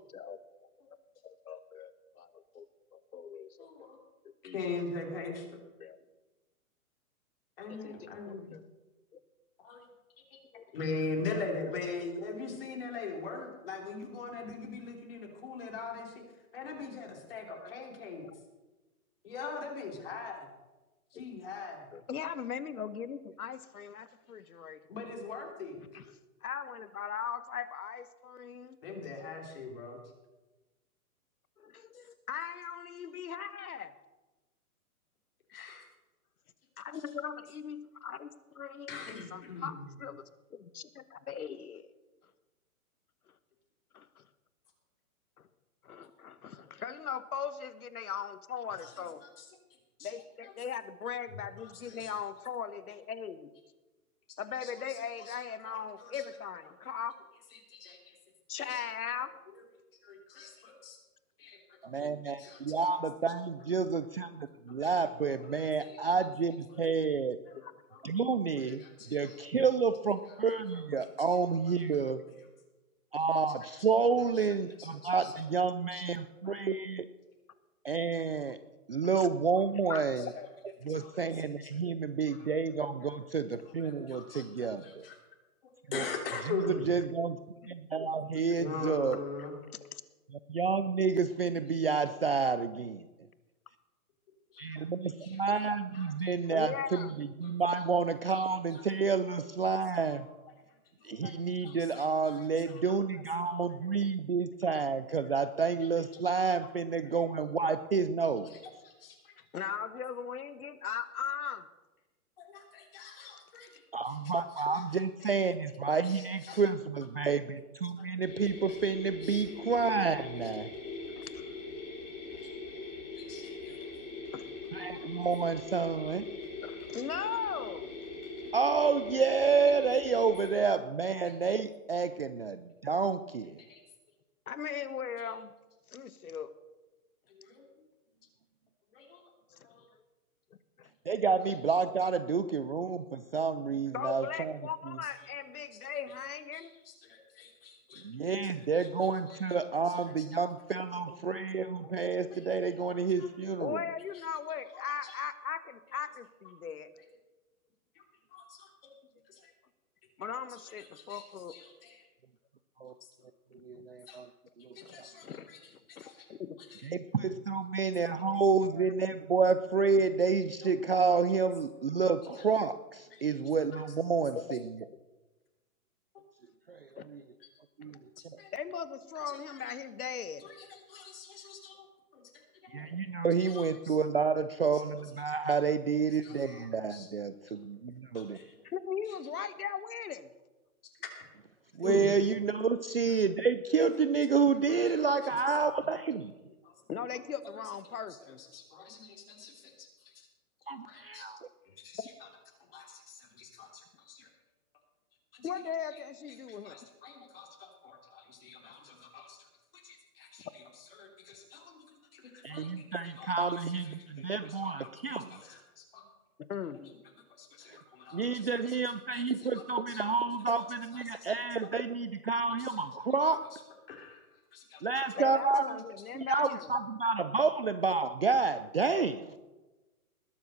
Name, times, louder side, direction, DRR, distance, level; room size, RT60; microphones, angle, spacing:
voice 1, 1.2-2.7 2.9-3.9 4.2-4.6 5.8-6.0 7.8-8.0 8.3-8.6 10.6-10.7 17.6-17.9 18.3-18.4 21.1-21.2 21.9-24.8 25.9-26.0 26.4-28.8 31.6-34.0 36.8-41.9 43.9-44.2 45.4-45.5 45.8-49.2 50.0-53.5 54.4-57.1 58.5-59.3 67.6-67.7 79.2-79.3 79.9-80.5 83.5-83.6 96.5-97.1 109.5-111.7 121.2-121.3 124.3-124.5 126.6-127.9 134.5-135.5 135.9-136.5 139.5-139.7 140.8-140.9 143.9-146.7 153.6-156.9 160.2-161.6 163.8-163.9 164.8-165.0 165.2-165.5 166.3-166.6 167.8-168.3 177.0-177.1 177.8-178.0 178.5-180.5 188.6-190.3 196.9-198.4 205.4-206.9 216.4-216.8 225.2-226.7, left 8 dB, 75° left, 13 dB, 1.2 m, -39 dB
voice 2, 3.6-4.0 4.5-5.5 7.6-8.5 9.6-9.8 10.7-16.2 16.5-18.3 19.2-20.5 21.1-21.9 24.9-25.8 28.8-30.0 35.5-35.8 38.9-39.9 48.8-49.5 50.0-50.1 50.4-50.5 51.6-52.1 54.6-55.4 55.7-56.2 57.5-58.1 58.6-58.9 60.0-61.0 61.4-61.8 62.4-62.9 64.8-64.9 65.5-66.0 67.5-67.6 67.9-68.1 68.6-69.4 70.3-70.4 70.7-71.4 71.7-71.8 72.3-72.4 74.3-74.5 74.8-75.4 75.9-76.0 76.4-76.5 80.0-80.3 80.9-81.7 82.3-82.5 83.6-85.2 85.6-86.9 88.6-89.6 94.5-94.9 95.2-96.5 96.9-97.0 97.4-97.5 98.3-99.0 100.2-100.3 101.0-103.0 103.4-103.6 104.7-104.8 107.0-107.2 108.4-109.7 112.4-114.8 115.2-115.3 116.0-116.6 118.0-118.1 118.4-118.8 119.2-119.5 122.4-122.5 123.2-123.9 124.9-125.1 126.1-126.2 131.2-131.4 133.6-133.8 135.2-135.3 137.3-137.9 138.9-139.3 139.6-139.9 145.2-145.3 145.7-145.8 146.5-148.1 148.3-149.6 149.9-150.4 152.3-152.8 153.2-153.3 154.1-154.2 154.7-155.1 157.9-158.0 158.3-158.9 159.3-159.5 160.5-162.1 163.0-163.1 164.1-164.2 164.7-166.3 166.6-166.8 172.3-172.4 173.1-173.3 173.7-173.8 178.4-178.5 179.3-179.7 180.4-181.9 182.1-182.2 182.7-182.9 183.4-184.0 184.7-184.8 185.4-185.5 186.1-187.1 188.1-188.6 191.2-191.3 191.8-192.1 194.7-194.8 195.2-195.3 196.6-196.7 197.8-200.3 200.8-201.2 201.9-202.1 202.7-204.3 205.3-205.5 205.9-206.0 206.3-209.5 209.7-216.0 216.8-216.9 217.4-218.8 219.1-220.2 220.9-221.4 222.4-222.8 223.5-223.6 223.9-224.8, left 4 dB, 40° left, 1 dB, 3.2 m, -43 dB
voice 3, 61.8-67.4 68.0-72.2 73.1-77.1 77.8-78.6 78.9-80.2 80.8-85.0 85.9-86.0 86.5-87.4 87.7-89.2 90.5-93.1 94.6-100.3 101.0-108.5 113.9-120.7 124.7-126.3 128.5-133.6 141.1-144.5 148.0-153.8 162.8-162.9 163.6-164.3 164.6-164.7 165.0-165.1 166.8-174.6 176.7-177.2 177.8-178.0 178.2-178.4 182.7-188.4 191.7-196.3 200.7-201.3 212.4-215.4 217.7-217.8 218.1-223.5 224.8-225.8 226.1-229.3, right 5 dB, 45° right, 13 dB, 0.4 m, -30 dB
sound 1, 118.3-130.5, left 3 dB, 25° left, 3.9 m, -42 dB
20.0 x 7.4 x 6.5 m, 1.1 s
hypercardioid pair, 175°, 44 cm